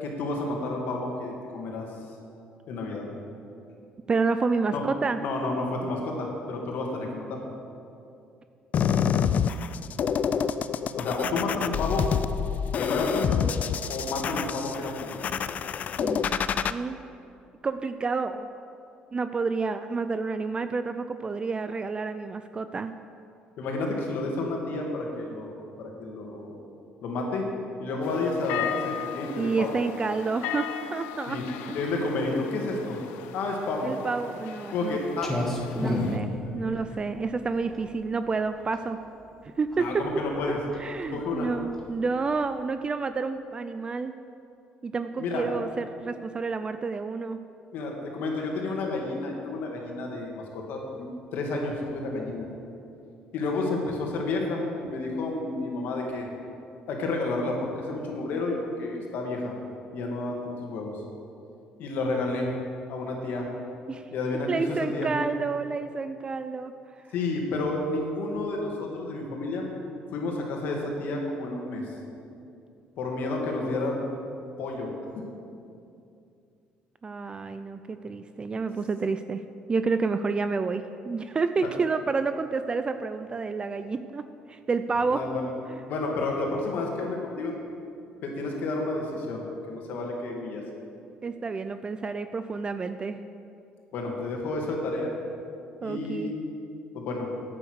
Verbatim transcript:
que tú vas a matar un pavo que comerás en Navidad. Pero no fue mi mascota. No, no, no, no fue tu mascota, pero tú lo vas a tener que matar. O sea, o tú matas al pavo, o matas al pavo que no. Complicado. No podría matar un animal, pero tampoco podría regalar a mi mascota. Imagínate que se lo des a una tía para que lo, para que lo, lo mate y luego vayas a... Y está en caldo. Y debes de comer. ¿Y qué es esto? Ah, es pavo. El pavo. No, okay. ah. no sé, no lo sé. Eso está muy difícil. No puedo, paso. Ah, ¿cómo que no puedes? No, no, no quiero matar un animal. Y tampoco Mira, quiero ser responsable de la muerte de uno. Mira, te comento, yo tenía una gallina, una gallina de mascota, tres años de la gallina. Y luego se empezó a hacer vieja. Me dijo mi mamá de que hay que regalarla porque hace mucho mugrero y porque está vieja y ya no da tantos huevos. Y lo regalé a una tía. Y adivina la hizo en caldo, la hizo en caldo. Sí, pero ninguno de nosotros, de mi familia, fuimos a casa de esa tía como en un mes. Por miedo a que nos diera pollo. Ay, no, qué triste. Ya me puse triste. Yo creo que mejor ya me voy. Ya me quedo para no contestar esa pregunta de la gallina, del pavo. Ah, bueno. bueno, pero la próxima vez que hable contigo, te tienes que dar una decisión, que no se vale que guías. Está bien, lo pensaré profundamente. Bueno, te dejo esa tarea. Ok. Y, pues bueno.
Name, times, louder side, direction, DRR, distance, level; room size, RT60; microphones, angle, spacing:
voice 1, 0.0-1.9 2.7-3.1 4.7-4.8 5.2-7.4 11.0-12.0 12.8-13.4 13.9-15.2 23.6-26.6 27.0-27.5 27.8-29.8 31.3-31.4 31.7-33.0 33.3-33.9 34.7-35.3 39.8-40.6 41.1-41.5 45.2-45.5 47.7-52.5 53.3-56.3 56.9-59.5 59.9-60.9 61.8-62.5 62.9-63.5 64.1-64.6 64.9-65.1 67.1-69.7 70.1-71.9 73.0-74.1 74.6-74.9 85.0-85.5 85.9-87.5 88.2-90.6 93.9-95.1 95.8-96.5 96.9-97.3, left 2 dB, 70° left, 0 dB, 2.3 m, -30 dB
voice 2, 4.1-5.2 16.0-17.0 17.6-18.5 19.1-22.9 29.4-31.4 31.7-31.9 33.8-35.0 35.8-39.0 39.6-40.0 40.8-44.1 44.8-47.4 63.9-64.1 64.5-66.7 77.0-79.4 79.7-85.2 85.7-85.8 91.2-93.2 95.8-96.3, right 4 dB, 30° right, 10 dB, 0.4 m, -29 dB
sound 1, 8.7-16.7, left 7 dB, 50° left, 0.4 m, -27 dB
church bell, 28.0-36.2, left 10 dB, 85° left, 0.6 m, -38 dB
Clock, 35.2-42.6, left 1 dB, 10° left, 2.1 m, -34 dB
9.7 x 8.6 x 6.4 m, 2.6 s
cardioid pair, 95°, 3 cm